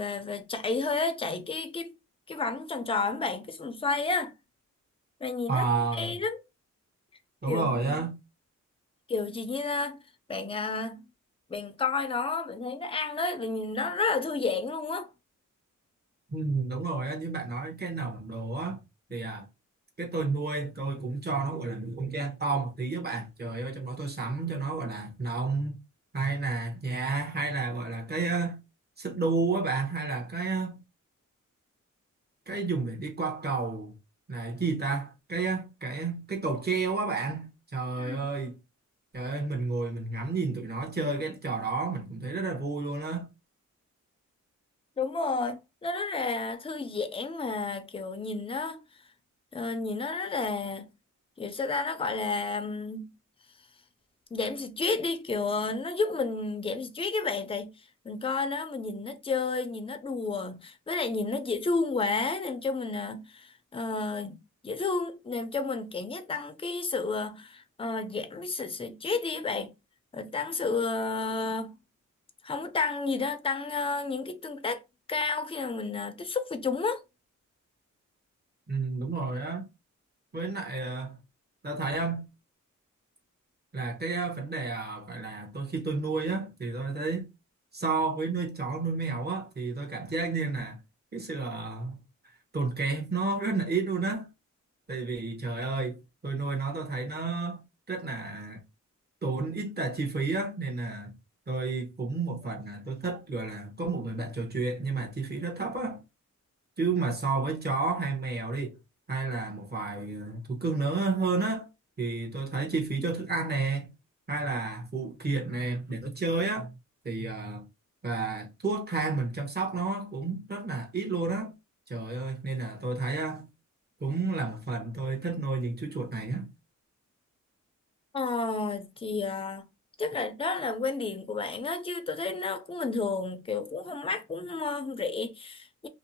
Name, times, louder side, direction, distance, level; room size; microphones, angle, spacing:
voice 1, 0.0-1.9 2.3-4.3 5.2-5.7 5.9-6.4 7.5-8.0 9.1-10.0 10.3-11.0 11.5-15.1 38.0-38.2 45.0-48.8 49.5-50.8 51.4-53.1 54.3-57.7 58.0-69.7 70.1-71.7 72.4-74.8 75.1-77.0 128.1-129.7 130.0-135.9, left 4 dB, 20° left, 0.4 m, -31 dB
voice 2, 5.5-6.2 7.4-8.1 16.3-18.8 19.1-19.5 20.0-25.8 26.1-28.6 29.0-30.8 32.5-33.9 34.3-37.5 37.7-38.6 39.1-43.3 78.7-79.7 80.3-81.2 81.6-82.2 83.7-87.3 87.7-90.8 91.1-92.0 92.5-94.3 94.9-97.6 97.9-98.6 99.2-101.1 101.5-106.0 106.8-108.8 109.1-111.7 112.0-113.9 114.3-116.7 117.0-117.6 118.0-121.5 121.9-123.4 124.0-126.5, right 3 dB, 30° right, 0.9 m, -31 dB
2.6 x 2.1 x 2.7 m
cardioid pair, 80°, 31 cm